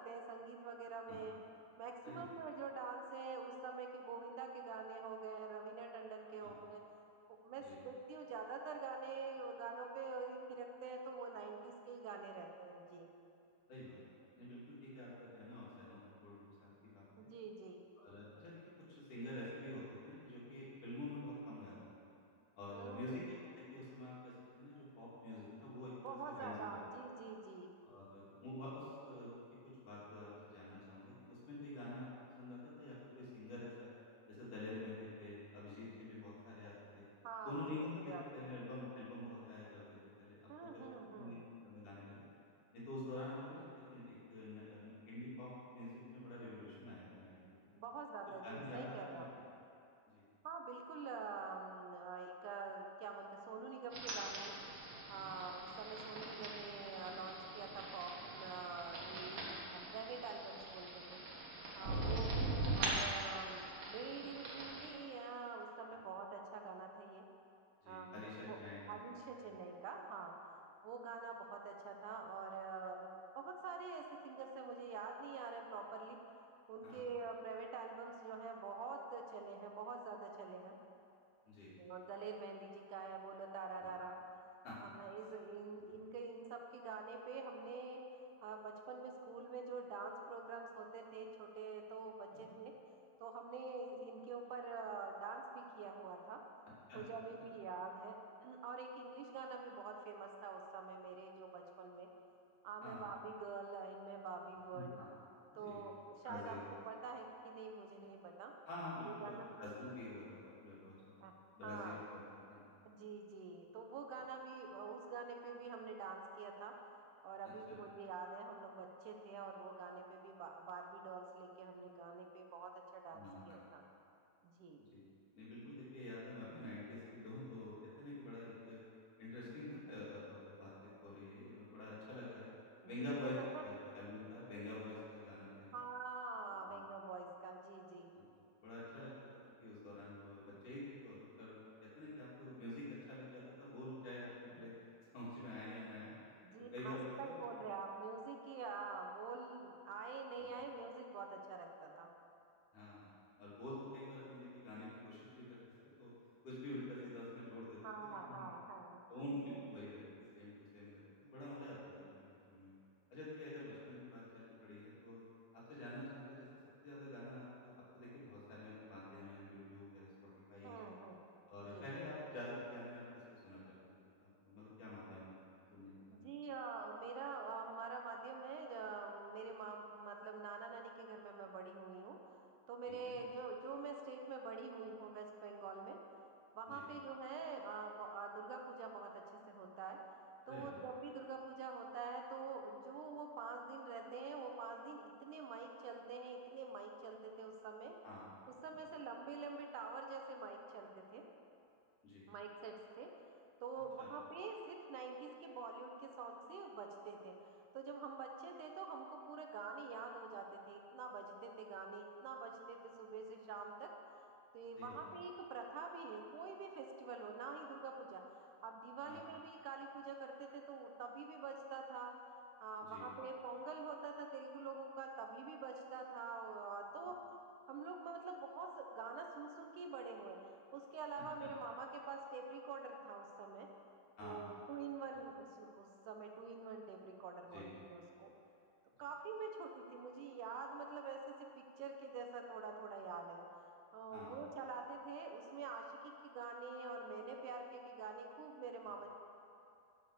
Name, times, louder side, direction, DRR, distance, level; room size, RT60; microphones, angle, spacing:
voice 1, 0.0-1.4 1.8-6.8 7.3-13.1 17.2-17.8 22.7-23.3 26.0-27.7 37.2-37.5 38.0-38.2 40.5-41.4 47.8-49.3 50.4-54.5 55.1-61.2 61.8-62.3 62.8-67.2 67.9-68.6 68.9-70.3 70.8-76.2 76.7-80.8 81.8-84.2 84.8-88.0 88.4-92.7 93.2-96.4 96.9-102.1 102.6-105.0 105.6-105.9 106.2-106.6 106.9-108.5 109.0-109.5 111.2-111.3 111.6-112.0 112.9-116.7 117.2-123.8 124.4-124.8 132.8-133.6 135.7-138.1 146.4-152.1 157.8-159.2 159.5-159.6 170.6-171.2 171.6-171.9 176.1-182.2 182.7-186.0 186.6-190.0 190.5-197.9 198.6-201.2 202.3-203.1 203.6-207.3 207.7-213.9 214.5-218.2 218.6-222.2 222.6-227.2 227.7-230.4 230.7-233.7 234.2-238.3 239.0-243.4 243.9-249.1, right 4 dB, 85° right, 3 dB, 2.5 m, -47 dB
voice 2, 13.7-17.0 18.0-18.6 18.9-21.7 22.0-22.1 22.6-26.8 27.8-29.3 29.8-32.1 32.3-33.9 34.3-37.0 37.4-40.4 40.7-40.8 41.1-42.2 42.7-47.7 48.4-49.2 50.1-50.2 55.2-55.4 61.8-62.0 65.9-66.0 67.8-69.0 69.2-69.4 76.8-77.0 81.5-81.7 83.8-83.9 84.6-84.7 92.3-92.4 96.9-97.0 102.8-103.1 104.7-105.1 105.5-105.9 106.2-106.7 108.7-111.2 111.6-112.2 112.5-112.6 117.7-117.8 123.1-123.4 124.8-125.0 125.3-128.8 129.2-130.7 131.0-132.5 132.8-133.4 133.6-135.8 136.5-136.8 138.1-138.2 138.6-139.1 139.6-144.7 145.1-146.1 146.7-147.4 150.4-150.5 152.7-153.1 153.4-155.6 156.0-156.1 156.4-158.5 159.1-160.0 160.3-162.7 163.1-165.2 165.5-166.5 166.8-170.9 171.5-173.0 173.3-175.3 175.7-176.3 183.0-183.1 186.7-186.8 190.4-190.8 198.0-198.2 202.0-202.2 204.0-204.1 214.7-215.0 219.0-219.2 222.8-223.0 231.4-231.5 234.2-234.5 237.5-237.7 244.1-244.4, left 1 dB, 90° left, -8 dB, 4.4 m, -49 dB
sound 1, 53.9-64.9, right 2 dB, 55° right, 2.3 m, -42 dB
11.0 x 6.7 x 6.8 m, 2.6 s
omnidirectional pair, 3.5 m